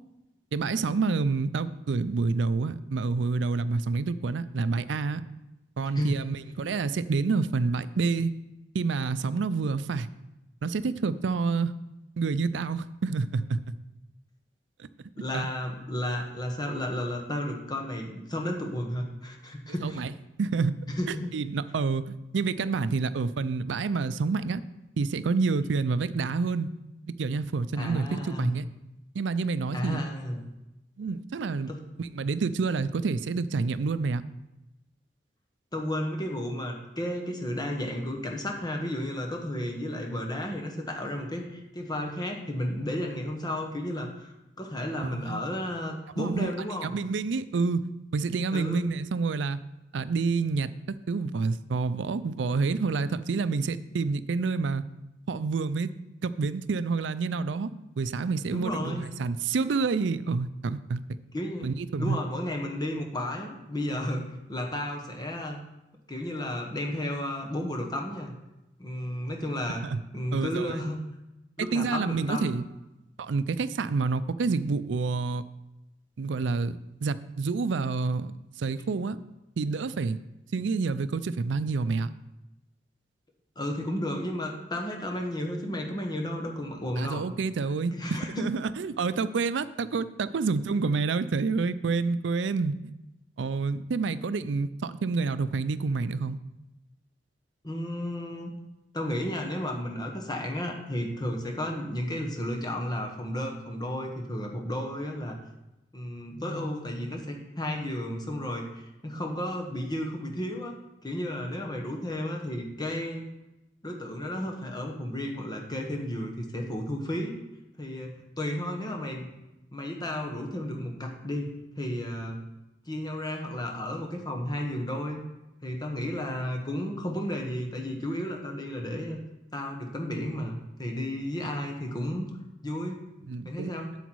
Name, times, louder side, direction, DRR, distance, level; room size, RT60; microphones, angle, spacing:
voice 1, 0.5-5.2 5.8-8.3 8.7-10.1 10.6-11.7 12.2-13.6 14.8-14.9 15.3-15.5 19.8-20.1 20.4-20.7 21.1-24.6 25.0-26.7 27.2-28.7 29.1-30.0 31.0-31.7 32.0-34.2 45.0-45.4 46.2-46.5 46.8-47.8 48.1-49.6 49.9-54.8 55.3-55.9 56.2-57.7 58.0-61.2 61.6-62.2 69.8-70.0 70.3-70.7 71.6-72.6 73.2-75.4 76.2-79.2 79.6-80.2 80.5-82.1 87.0-92.8 93.4-96.4 133.3-133.7, right 4 dB, 85° right, 14 dB, 0.4 m, -28 dB
voice 2, 15.2-20.0 20.9-21.3 27.7-28.6 29.7-30.4 31.7-31.8 35.7-47.0 48.5-48.9 58.5-59.1 61.3-61.7 62.0-65.6 66.1-68.3 68.8-69.8 70.1-71.0 71.6-72.5 83.6-87.2 87.9-88.5 97.6-98.5 98.9-105.4 105.9-110.7 111.0-113.3 113.8-117.3 117.8-119.3 119.7-121.5 121.8-122.4 122.9-125.2 125.6-129.2 129.5-132.3 132.6-133.0 133.4-133.9, left 1 dB, 25° left, 2 dB, 1.2 m, -33 dB
8.1 x 7.2 x 4.6 m, 0.96 s
head